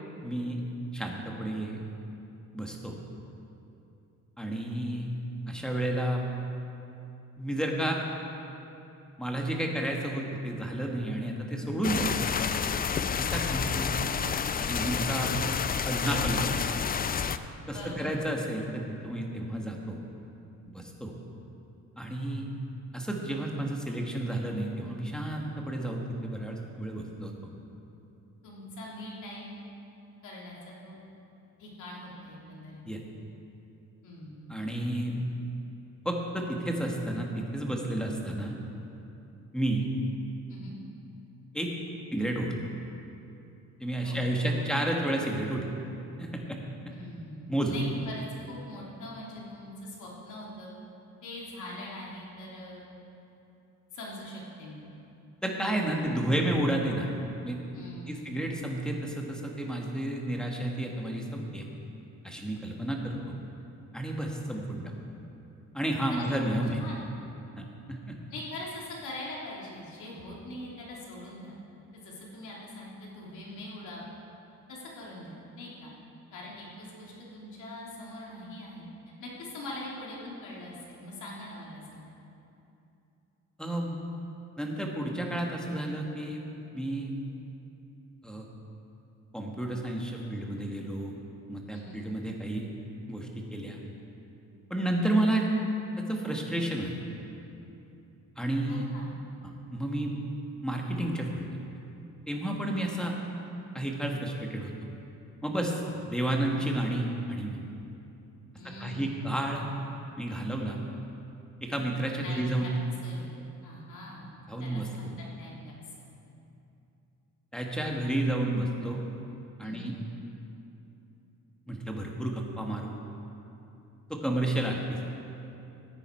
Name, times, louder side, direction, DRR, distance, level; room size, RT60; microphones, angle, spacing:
voice 1, 0.2-0.6 0.9-1.8 2.5-3.0 4.4-5.1 5.5-6.3 7.4-8.0 9.2-12.1 13.2-14.0 14.5-15.3 15.9-16.6 17.7-20.0 20.7-21.1 22.0-22.5 22.9-27.3 32.9-33.0 34.5-35.2 36.1-38.6 39.5-39.9 41.5-41.7 42.1-42.5 43.8-45.7 46.2-46.6 47.5-47.8 55.4-57.1 57.4-57.6 58.1-61.7 62.2-63.4 63.9-64.8 65.7-66.8 67.6-68.2 83.6-84.0 84.6-86.4 86.7-87.1 88.2-88.5 89.3-91.1 91.5-92.7 93.1-93.8 94.7-95.5 96.0-97.0 98.4-98.9 99.7-100.1 100.6-101.5 102.3-103.1 103.7-104.7 105.4-107.6 108.6-109.6 110.2-110.8 111.6-112.8 114.5-114.9 117.5-119.0 119.6-119.9 121.7-122.9 124.1-125.0, right 1 dB, ahead, 0 dB, 1.8 m, -31 dB
sound 1, 11.8-17.4, left 7 dB, 30° left, 0.4 m, -29 dB
voice 2, 13.4-13.8 17.7-18.3 28.4-29.6 30.2-31.0 31.6-32.8 34.0-34.5 40.5-40.8 44.0-44.8 46.9-47.4 47.7-50.7 51.2-52.8 53.9-54.8 57.7-58.5 66.1-66.3 66.8-67.0 68.3-71.6 71.9-74.1 74.7-75.9 76.3-78.9 79.2-82.0 91.7-92.0 98.7-99.1 108.6-109.4 112.2-112.7 113.0-113.3 113.6-114.3 114.6-116.0 119.6-119.9, left 1 dB, 75° left, -4 dB, 3.0 m, -43 dB
14.0 x 9.7 x 4.5 m, 2.8 s
cardioid pair, 90°, 30 cm